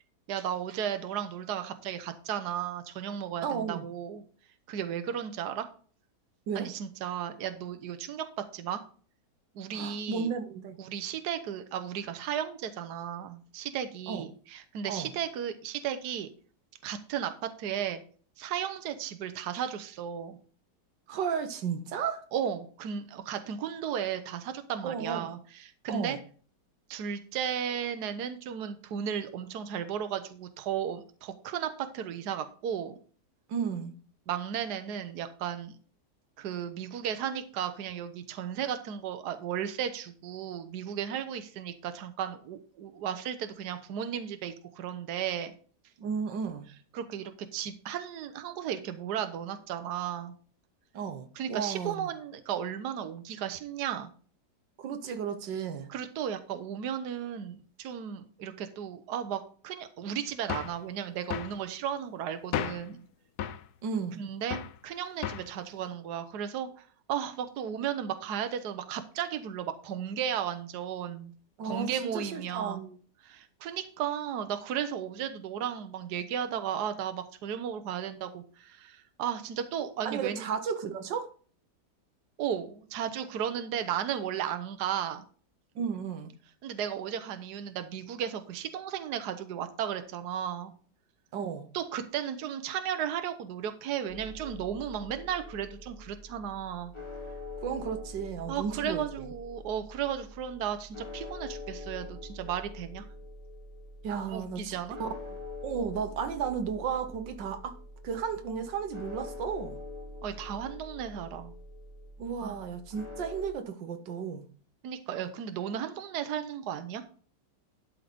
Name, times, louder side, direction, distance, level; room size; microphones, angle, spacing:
voice 1, 0.3-4.2 4.7-5.7 6.5-8.3 8.5-8.8 9.5-10.3 10.8-16.3 16.8-18.0 18.4-20.4 22.3-26.2 26.9-33.0 34.3-35.8 36.4-45.5 46.9-50.3 51.3-54.1 55.9-63.0 64.2-71.3 71.6-72.8 73.2-80.4 82.4-85.2 86.6-90.7 91.7-96.9 98.5-103.1 104.3-105.0 110.2-111.5 112.4-112.6 114.8-117.0, right 9 dB, 70° right, 1.4 m, -35 dB
voice 2, 3.4-3.9 6.5-6.7 9.7-10.8 14.1-14.2 14.8-15.1 21.1-22.2 24.8-25.3 25.9-26.2 33.5-33.9 46.0-46.7 50.9-52.1 54.8-55.9 63.8-64.2 71.6-73.0 80.0-81.3 85.7-86.3 91.3-91.7 97.6-99.3 104.0-105.1 105.6-107.8 108.0-109.8 112.2-114.5, right 6 dB, 85° right, 1.7 m, -34 dB
sound 1, 60.5-60.8 61.3-61.6 62.5-62.9 63.4-63.7 64.5-64.8 65.2-65.5, left 9 dB, 70° left, 1.1 m, -34 dB
sound 2, 94.1-113.5, left 2 dB, 15° left, 2.3 m, -44 dB
12.0 x 4.8 x 5.1 m
omnidirectional pair, 1.9 m